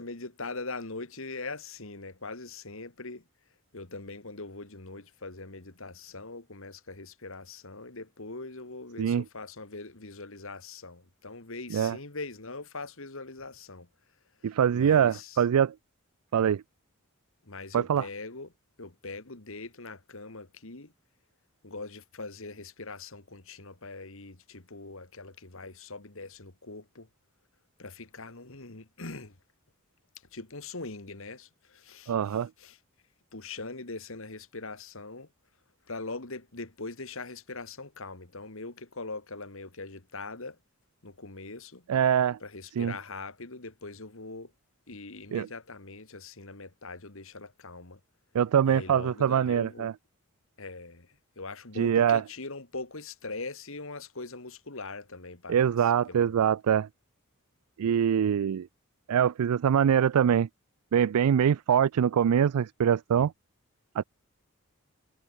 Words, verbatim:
meditada da noite é assim, né? Quase sempre. Eu também, quando eu vou de noite fazer a meditação, eu começo com a respiração e depois eu vou ver se eu Sim, faço uma ve- visualização. Então, vez é. sim, vez não, eu faço visualização. E fazia, Mas, fazia, falei, mas eu pode falar. pego, eu pego, deito na cama aqui, gosto de fazer a respiração contínua para ir, tipo, aquela que vai, sobe e desce no corpo, para ficar num, tipo um swing, né? Aham, Puxando e descendo a respiração para logo de- depois deixar a respiração calma. Então, meio que coloco ela meio que agitada no começo é, para sim. respirar rápido, depois eu vou e Eu, imediatamente assim na metade eu deixo ela calma. eu E também aí faço logo dessa dali eu maneira, vou. é. É, eu acho bom De, porque é, tira um pouco o estresse e umas coisas muscular também, parece. Que é exato, um... exato, é. E é, eu fiz dessa maneira também. Bem, bem, bem forte no começo, a respiração.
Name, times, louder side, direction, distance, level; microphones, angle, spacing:
voice 1, 0.0-3.2 3.7-13.9 14.7-15.4 17.5-18.5 18.8-20.9 21.6-27.1 27.8-29.4 30.3-32.8 33.3-35.3 35.9-40.6 41.0-41.8 42.4-44.5 44.9-48.0 48.7-49.9 50.6-51.1 51.4-56.4, left 3 dB, 60° left, 2.2 m, -42 dB
voice 2, 14.4-15.7 16.3-16.6 17.7-18.1 32.1-32.5 41.9-42.4 42.8-42.9 45.3-45.5 48.3-49.9 51.7-52.2 55.5-56.9 57.8-58.7 59.1-60.5 60.9-63.3 64.0-64.1, right 8 dB, 85° right, 0.4 m, -24 dB
head